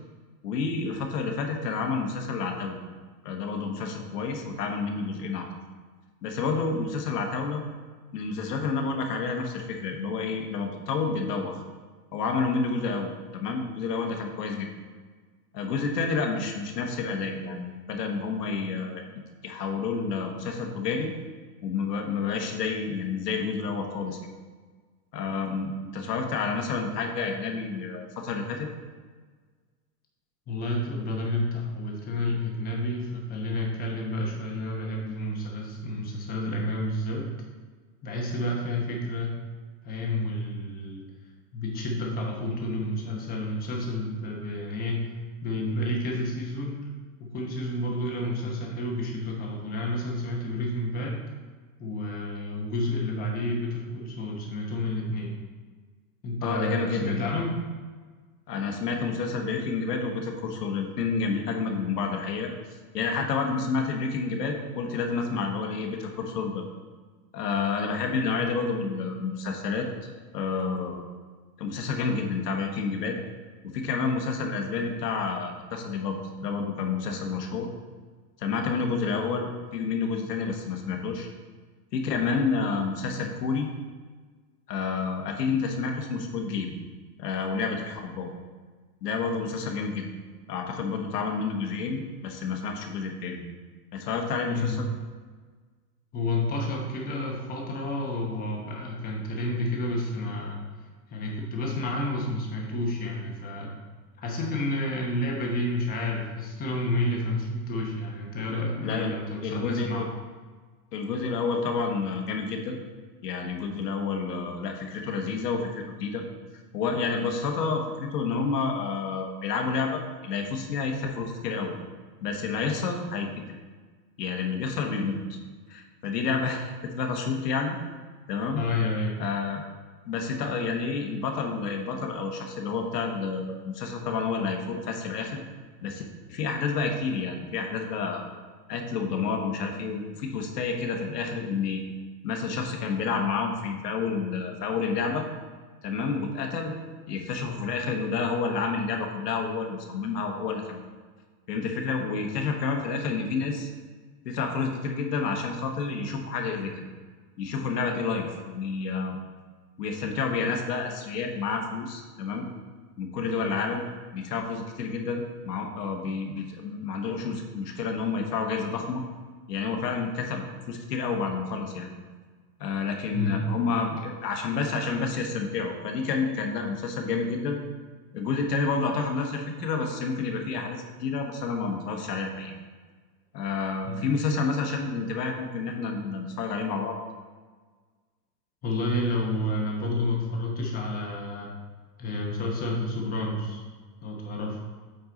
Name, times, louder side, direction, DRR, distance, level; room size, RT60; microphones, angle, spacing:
voice 1, 0.4-2.8 3.2-5.5 6.2-7.6 8.1-11.6 12.1-14.7 15.5-19.0 19.4-21.1 21.6-24.2 25.1-28.7 56.4-57.3 58.5-62.5 62.9-66.6 67.3-69.9 70.3-71.1 71.6-73.2 73.6-77.7 78.4-81.3 81.9-83.7 84.7-86.7 87.2-88.3 89.0-90.1 90.5-93.4 93.9-94.9 108.8-109.1 109.4-110.1 110.9-112.8 113.2-116.2 116.7-121.7 122.2-123.3 124.2-125.4 125.7-127.8 128.3-128.6 129.2-129.7 130.1-135.4 135.8-136.0 136.3-138.2 138.7-141.8 142.2-145.2 145.8-146.7 147.1-150.8 151.5-153.7 154.2-156.8 157.4-159.2 159.8-162.5 163.0-163.8 164.1-169.0 169.5-171.9 172.6-177.6 178.1-182.5 183.3-186.9, left 4 dB, 75° left, 3 dB, 1.4 m, -29 dB
voice 2, 30.5-37.3 38.0-39.3 39.8-41.0 41.5-46.8 47.2-51.2 51.8-55.4 56.2-57.6 94.5-94.9 96.1-100.6 101.1-103.7 104.2-110.0 128.6-129.1 173.1-173.5 173.7-173.9 183.8-184.0 188.6-191.5 192.0-193.6 194.0-194.6, left 1 dB, 20° left, -1 dB, 1.0 m, -30 dB
8.0 x 4.6 x 3.9 m, 1.5 s
supercardioid pair, 145°, 48 cm